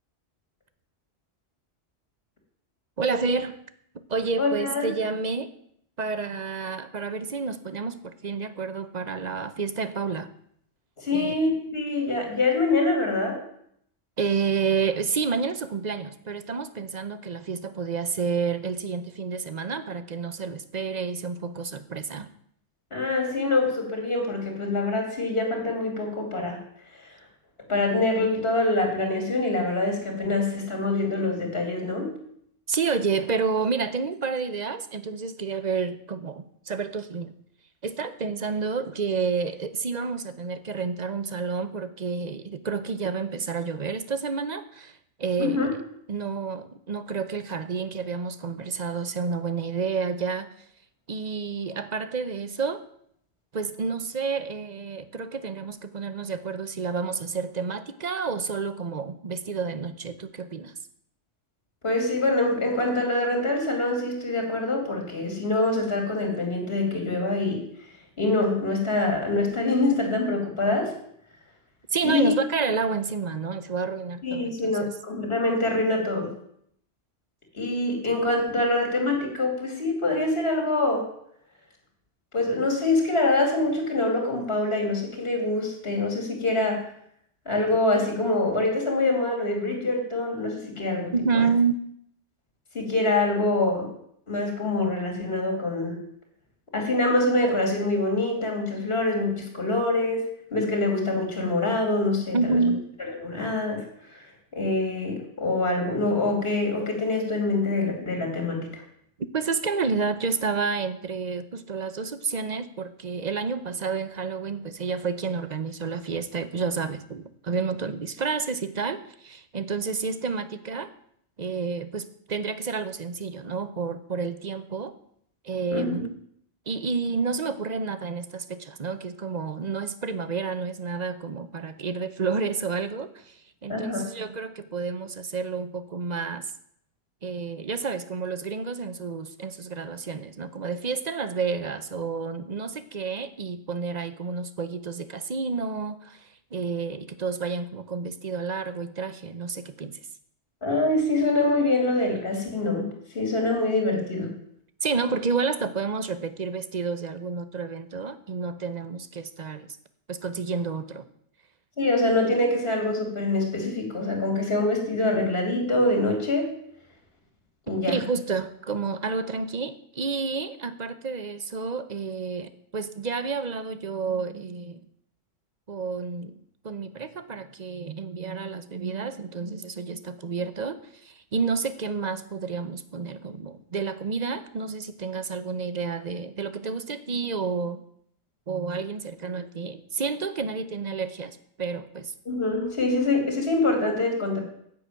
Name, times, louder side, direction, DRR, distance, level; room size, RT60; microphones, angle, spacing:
voice 1, 3.0-3.6 4.1-5.5 6.0-10.3 11.1-11.3 14.2-22.3 32.7-37.3 37.8-45.7 46.1-50.5 51.1-52.8 53.5-60.7 71.9-74.9 91.1-91.8 102.3-102.8 109.3-120.9 121.4-124.9 125.4-126.2 126.7-136.5 137.2-150.0 154.8-159.7 160.1-161.1 167.9-174.8 175.7-176.4 176.6-187.8 188.5-192.1, right 5 dB, 40° right, 12 dB, 0.8 m, -30 dB
voice 2, 4.4-4.9 11.0-13.4 22.9-26.6 27.0-27.1 27.7-32.1 45.4-45.7 61.8-67.6 68.2-70.9 72.0-72.3 74.2-76.3 77.5-81.1 82.3-86.9 87.5-91.5 92.7-93.9 94.3-96.0 96.7-102.6 103.0-104.2 104.5-108.8 125.7-125.9 133.7-134.0 150.6-152.9 153.1-154.3 161.8-166.5 167.7-168.0 192.3-194.4, left 2 dB, 55° left, 3 dB, 2.8 m, -25 dB
9.9 x 6.9 x 9.1 m, 0.69 s
omnidirectional pair, 1.2 m